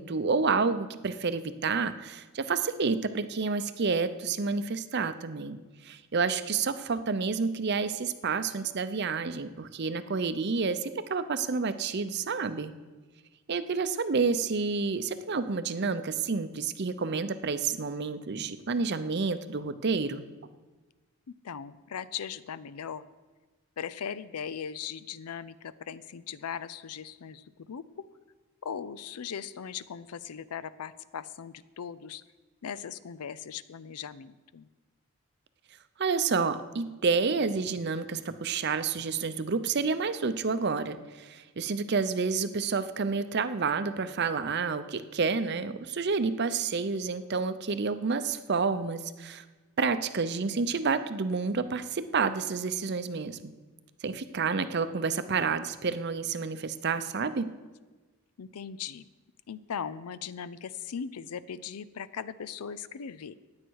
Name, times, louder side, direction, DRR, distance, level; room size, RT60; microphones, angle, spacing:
voice 1, 0.0-5.6 5.8-12.7 13.5-20.2 36.0-49.4 49.8-53.5 54.0-57.5, right 4 dB, 50° right, 11 dB, 0.6 m, -29 dB
voice 2, 21.4-23.0 23.8-27.8 28.6-32.2 32.6-34.7 58.4-59.1 59.5-63.3, left 7 dB, 90° left, 17 dB, 0.5 m, -39 dB
15.5 x 9.6 x 4.7 m, 1.3 s
head